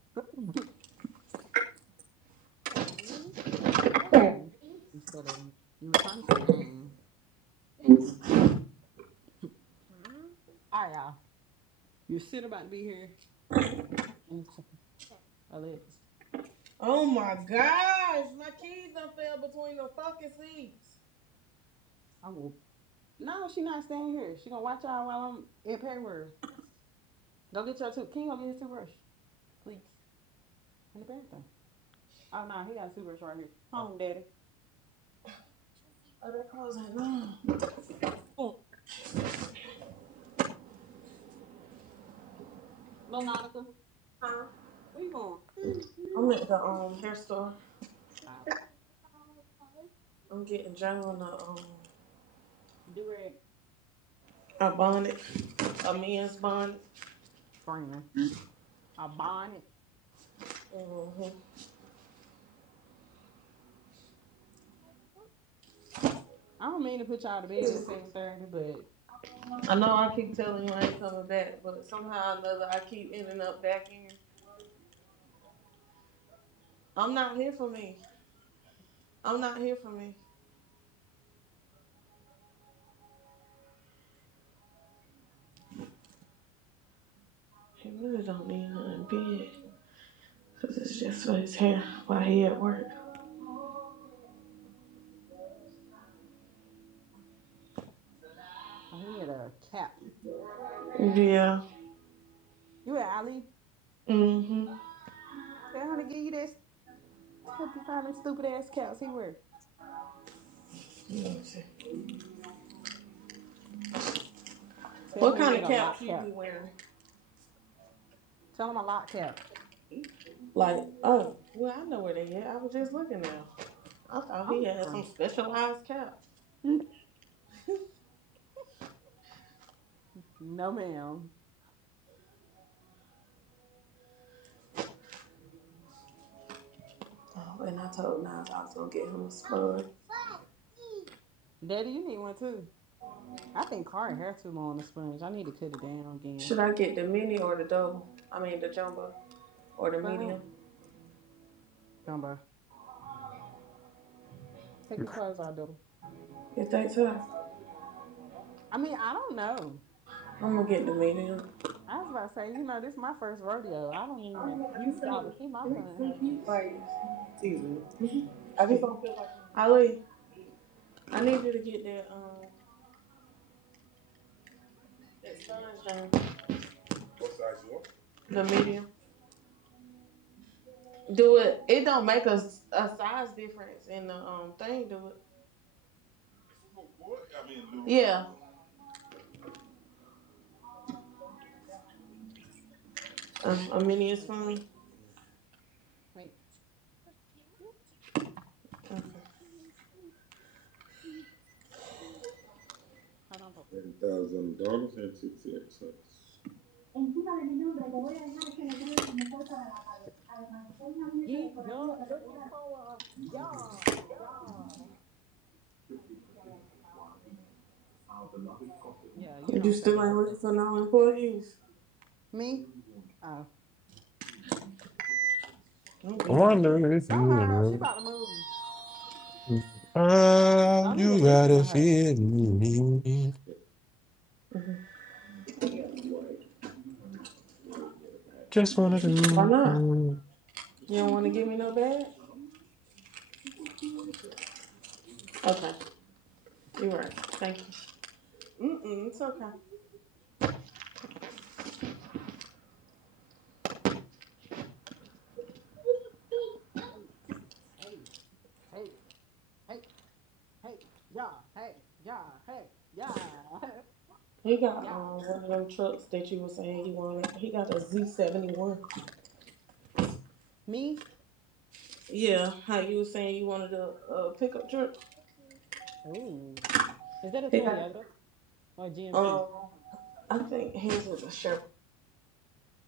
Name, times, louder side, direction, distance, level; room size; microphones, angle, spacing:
voice 1, 0.3-0.7 2.7-3.3 4.9-5.5 5.8-5.9 9.4-9.5 9.9-11.2 12.1-13.3 14.3-14.6 15.1-15.2 15.5-15.8 18.7-18.8 22.2-22.5 23.2-26.3 27.5-29.0 29.7-29.8 30.9-31.5 32.3-34.2 38.4-38.5 43.1-43.7 44.9-46.3 48.2-48.5 49.1-49.3 49.6-49.9 52.9-53.4 57.7-58.1 59.0-59.6 64.8-65.3 66.6-68.8 98.9-99.9 102.9-103.5 105.7-106.6 107.5-109.4 115.1-116.2 118.5-119.4 124.5-125.0 126.6-126.8 128.6-128.7 130.1-131.3 139.4-139.6 140.1-140.4 140.8-141.1 141.6-142.7 143.5-146.5 150.0-150.3 152.1-152.4 154.9-155.8 158.7-159.8 161.9-166.2 175.0-175.1 196.1-196.3 197.6-197.7 199.1-199.2 199.5-200.1 201.0-201.2 202.0-202.2 203.3-203.6 211.3-213.0 213.3-213.8 214.4-215.0 219.1-219.7 222.3-222.6 223.2-223.5 227.1-228.4 230.8-231.9 255.5-255.6 256.4-256.6 256.9-257.1 257.8-258.1 258.7-258.9 259.7-259.8 260.6-260.8 261.1-262.7 262.9-263.8 264.1-264.2 264.8-265.1 270.7-271.0 275.4-275.6 276.0-276.6 277.2-277.9 278.8-279.4, right 7 dB, 25° right, 1.1 m, -38 dB
voice 2, 2.6-4.8 5.2-5.4 5.9-6.7 7.8-8.5 9.0-9.1 13.5-14.1 15.0-15.1 16.3-16.5 16.8-20.7 32.1-32.3 35.2-35.4 36.2-38.2 38.9-43.2 44.2-45.0 45.6-45.7 46.1-48.6 50.3-51.9 52.4-52.8 54.3-57.1 57.5-57.6 58.1-58.4 60.1-64.1 64.5-64.6 65.6-66.6 67.6-68.0 69.1-74.2 74.4-74.7 75.4-75.5 77.0-78.2 79.2-80.2 82.6-82.7 83.1-83.7 84.7-85.0 85.6-85.9 87.5-97.9 98.2-99.3 100.0-102.9 104.1-106.1 106.9-108.2 109.0-109.1 109.8-116.9 117.8-117.9 119.5-119.6 119.9-126.1 127.5-127.8 128.7-128.9 129.2-129.5 132.6-132.7 134.3-139.8 140.1-140.2 141.1-141.2 143.0-143.8 144.1-144.2 145.8-145.9 146.4-152.3 152.7-155.2 156.0-158.7 160.1-162.1 163.6-163.7 164.3-165.3 165.6-173.2 174.6-174.7 175.0-177.9 178.2-178.9 179.5-180.1 180.4-185.1 186.7-190.2 190.5-195.2 198.0-198.2 198.8-199.3 200.3-201.3 201.7-203.0 203.7-206.4 206.9-212.5 213.2-215.0 215.9-217.5 218.1-221.5 222.5-223.0 223.9-225.6 225.9-226.8 227.8-230.1 230.6-230.7 233.5-233.6 234.5-239.8 240.1-240.2 240.5-242.6 243.0-245.9 246.7-247.9 248.3-249.5 250.4-252.5 253.6-254.0 254.4-255.0 255.3-256.0 256.3-257.4 257.8-258.2 263.1-263.3 264.4-269.5 269.9-270.2 271.7-275.1 275.7-276.3 276.6-277.8 279.1-281.6, right 10 dB, 45° right, 2.3 m, -33 dB
voice 3, 226.3-227.8 229.5-229.6 229.9-233.3 238.5-240.1, left 1 dB, 5° left, 0.5 m, -23 dB
17.5 x 8.3 x 3.6 m
hypercardioid pair, 80°, 19 cm